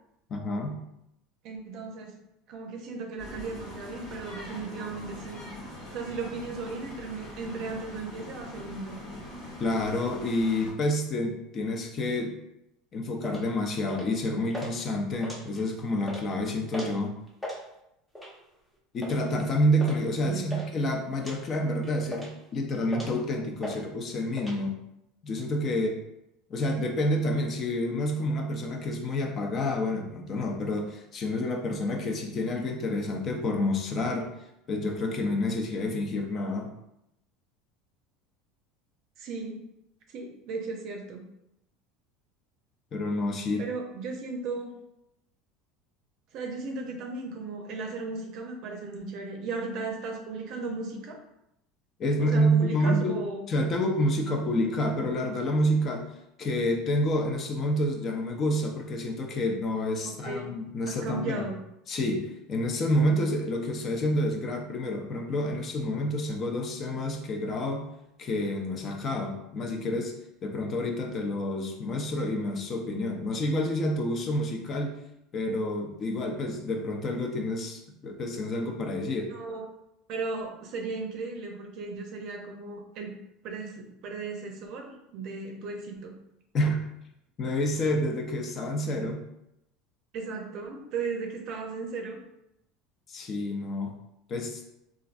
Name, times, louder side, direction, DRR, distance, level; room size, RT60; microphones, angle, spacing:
voice 1, 0.3-0.8 9.6-12.3 12.9-17.1 18.9-24.8 25.2-26.0 26.5-34.3 34.7-36.7 42.9-43.6 52.0-56.1 56.4-61.4 61.9-67.9 68.2-70.1 70.4-75.0 75.3-79.3 86.5-86.8 87.4-89.2 93.1-93.9 94.3-94.7, left 1 dB, 35° left, 2 dB, 0.5 m, -28 dB
voice 2, 1.4-2.2 2.5-5.5 5.9-9.0 20.2-20.6 39.2-39.7 40.1-41.3 43.6-44.8 46.3-51.2 52.2-53.5 60.0-60.6 60.9-61.6 79.3-79.8 80.1-86.2 90.1-92.2, right 4 dB, 55° right, 1 dB, 0.5 m, -36 dB
sound 1, 3.2-10.7, left 1 dB, 70° left, 1.3 m, -43 dB
sound 2, 13.2-13.4 13.9-14.2 14.5-14.7 15.1-15.7 16.0-16.2 16.7-17.0 17.3-17.6 18.1-18.4 19.0-19.2 19.8-20.0 20.2-20.7 21.2-21.4 21.8-22.4 22.9-23.2 23.6-23.8 24.1-24.6, equal, 5° left, 0.7 m, -38 dB
3.1 x 2.4 x 2.4 m, 0.82 s
supercardioid pair, 115°, 0 cm